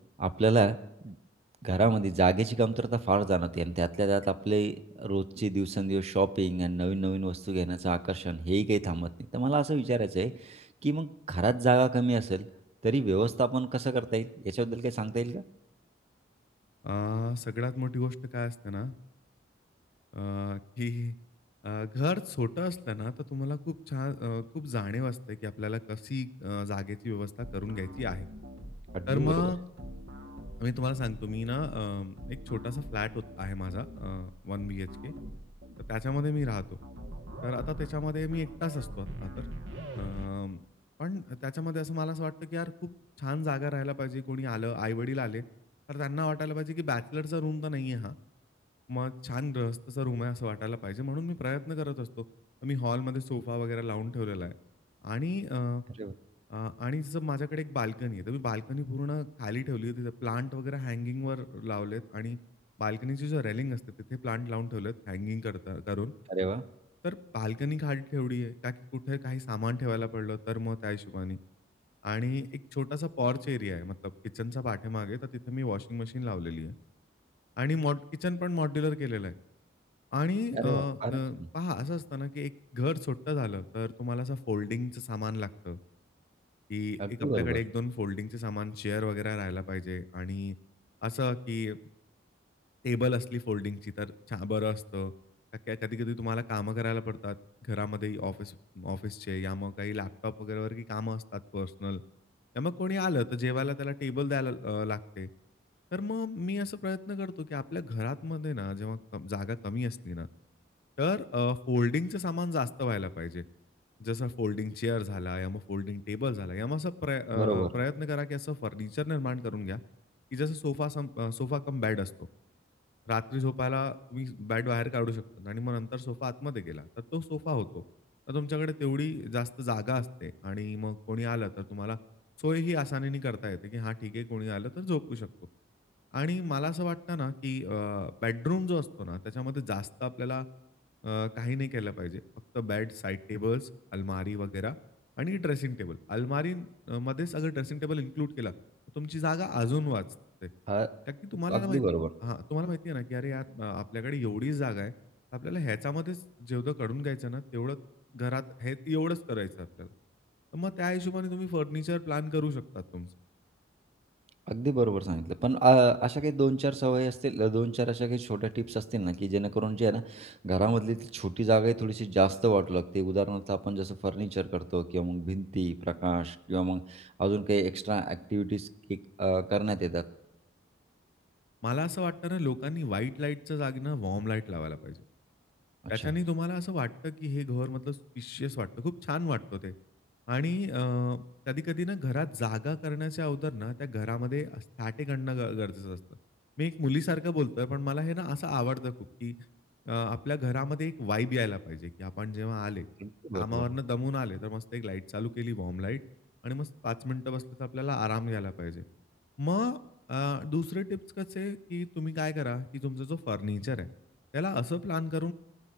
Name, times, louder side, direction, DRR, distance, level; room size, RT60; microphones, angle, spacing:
voice 1, 0.2-0.8 1.0-1.2 1.6-12.5 12.8-15.4 28.9-29.5 56.0-56.1 66.3-66.6 80.5-81.2 87.0-87.6 117.3-117.7 150.7-150.9 151.5-152.1 164.5-180.0 203.0-203.6, right 3 dB, 35° right, 15 dB, 0.5 m, -28 dB
voice 2, 16.8-19.0 20.1-21.2 21.6-28.3 29.1-29.6 30.6-35.1 35.9-36.6 37.4-39.4 39.9-40.6 41.0-45.4 45.9-48.2 48.9-52.2 52.6-54.5 55.0-55.8 56.5-62.4 62.8-63.8 64.1-66.1 67.0-71.4 72.0-76.7 77.6-79.3 80.1-85.8 86.7-90.6 91.0-91.8 92.8-95.1 95.7-97.3 97.7-102.0 102.5-105.3 105.9-110.3 111.0-113.4 114.0-119.8 120.3-122.1 123.1-127.8 128.3-132.0 132.4-135.3 136.1-140.5 141.0-142.2 142.5-143.6 143.9-144.8 145.2-148.5 149.0-150.0 150.4-150.5 151.1-151.8 152.2-154.9 155.3-157.8 158.1-159.9 160.5-163.1 181.6-185.0 185.9-189.7 190.3-196.0 196.6-198.9 199.2-199.3 199.9-202.9 203.3-206.0 206.4-208.8 209.4-209.8 210.1-213.9 214.3-215.3, left 3 dB, 55° left, 16 dB, 0.5 m, -33 dB
sound 1, 27.4-40.3, equal, 85° right, 1.5 m, -43 dB
18.5 x 6.2 x 9.3 m, 0.83 s
head